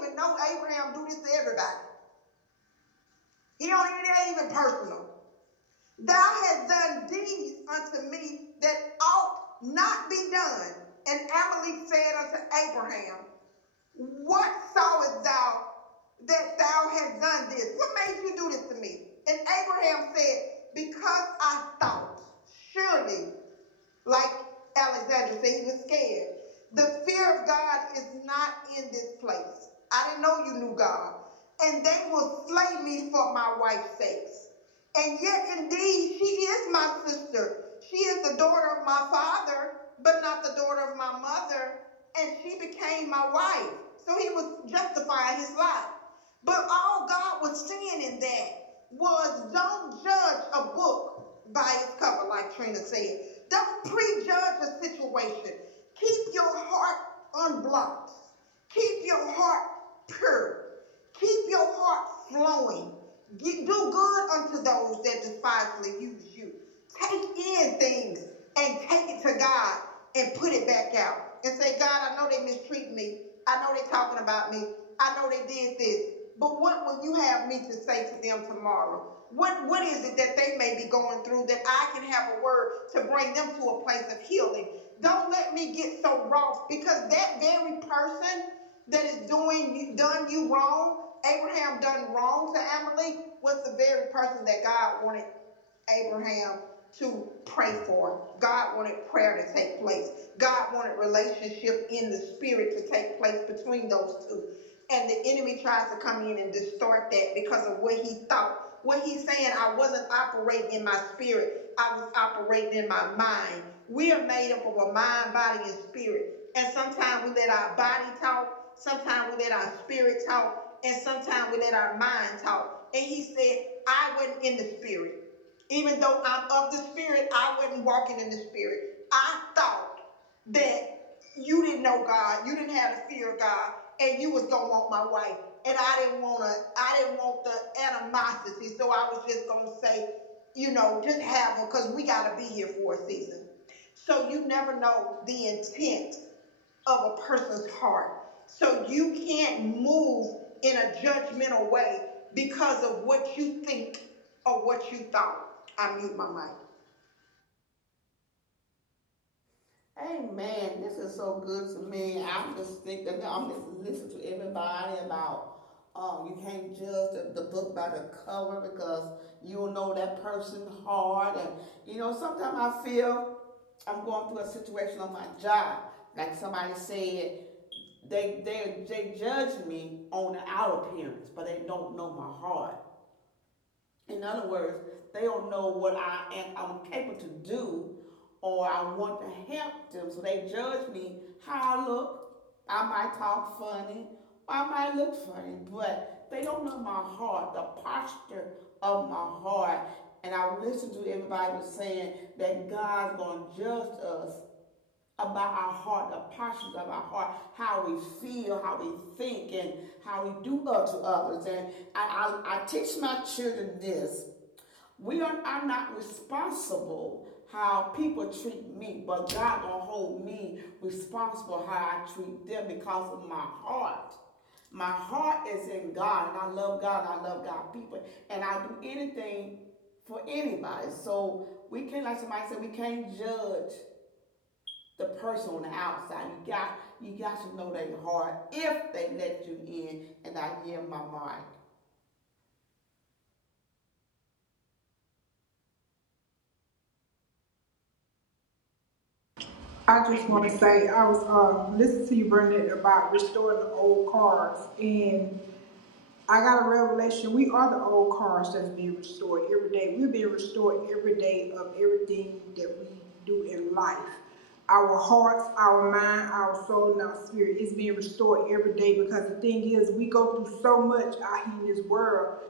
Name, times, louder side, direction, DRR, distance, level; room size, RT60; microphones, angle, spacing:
voice 1, 0.0-1.8 3.6-5.0 6.0-9.3 9.6-10.7 11.1-13.2 13.9-15.6 16.2-19.0 19.3-20.4 20.7-22.1 22.5-23.3 24.1-24.4 24.7-26.3 26.7-29.5 29.9-31.1 31.6-34.2 34.9-37.5 37.8-39.7 40.0-41.7 42.1-43.7 44.1-45.9 46.4-48.5 48.9-51.0 51.4-53.2 53.5-55.5 56.0-57.0 57.3-58.0 58.7-59.7 60.1-60.5 61.1-62.9 63.3-66.5 66.9-68.2 68.6-69.8 70.1-73.1 73.5-74.7 75.0-76.0 76.4-79.0 79.3-84.7 85.0-88.4 88.9-93.2 93.4-95.2 95.9-96.6 96.9-100.1 100.3-104.4 104.9-111.5 111.8-113.6 113.9-116.3 116.5-118.5 118.8-120.5 120.8-122.7 122.9-125.1 125.7-128.8 129.1-129.9 130.5-130.9 131.3-133.7 134.0-135.4 135.6-140.0 140.5-143.4 143.7-146.0 146.8-148.1 148.5-150.3 150.6-152.0 152.3-153.9 154.4-155.4 155.8-156.5, left 2 dB, 85° left, 5 dB, 0.8 m, -27 dB
voice 2, 160.0-165.4 165.9-173.2 173.9-175.8 176.1-177.3 177.7-182.7 184.1-184.8 185.1-187.8 188.4-191.1 191.4-192.1 192.7-194.0 194.5-196.0 196.3-198.4 198.8-200.0 200.2-204.3 205.2-214.2 214.7-217.2 217.5-224.0 224.7-229.5 230.1-231.3 231.7-233.8 234.7-240.0 240.2-241.4, equal, 5° left, -4 dB, 1.3 m, -33 dB
voice 3, 249.4-255.4 256.3-264.2 264.7-272.3, right 4 dB, 70° right, 6 dB, 0.7 m, -24 dB
9.6 x 3.4 x 3.3 m, 1.0 s
head